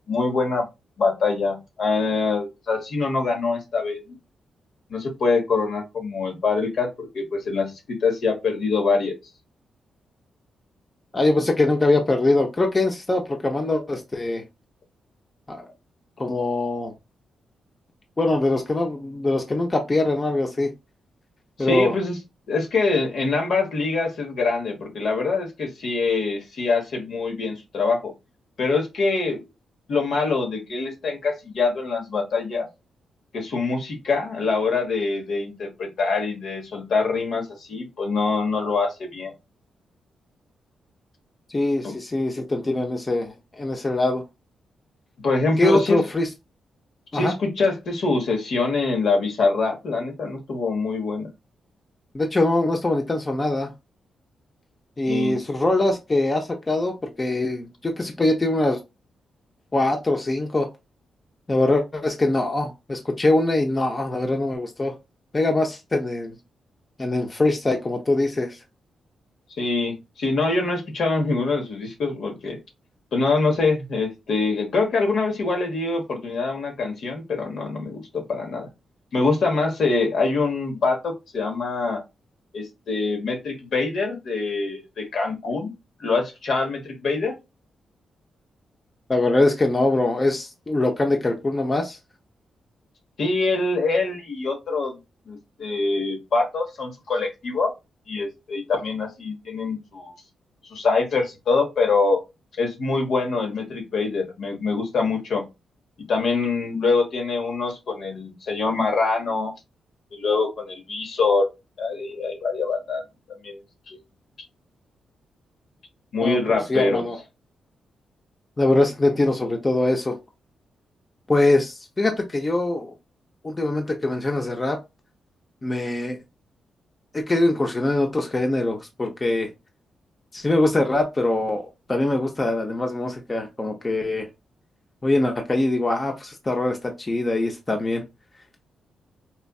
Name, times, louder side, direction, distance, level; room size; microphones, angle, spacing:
voice 1, 0.1-0.7 1.0-4.2 4.9-9.2 21.6-22.2 22.5-28.1 28.6-29.4 29.9-32.7 33.3-39.3 41.8-41.9 45.2-46.0 47.1-51.3 55.0-55.4 69.6-72.6 73.1-78.7 79.1-82.0 82.5-85.7 86.0-87.4 93.2-95.0 95.3-97.7 98.1-100.1 100.6-102.2 102.6-105.4 106.1-109.5 110.1-111.5 111.8-113.0 113.4-113.6 113.9-114.0 116.1-117.0, left 3 dB, 70° left, 1.2 m, -24 dB
voice 2, 11.1-14.4 15.5-15.7 16.2-16.9 18.2-20.7 21.6-21.9 41.5-44.2 45.6-46.3 47.1-47.3 52.1-53.7 55.0-58.8 59.7-60.7 61.5-64.9 65.3-66.4 67.0-68.6 89.1-92.0 116.2-116.4 116.7-117.2 118.6-120.2 121.3-122.9 123.4-124.8 125.6-126.2 127.1-129.5 130.3-131.6 131.9-134.3 135.0-138.0, left 2 dB, 30° left, 0.7 m, -23 dB
4.3 x 2.4 x 2.3 m
cardioid pair, 60°, 0 cm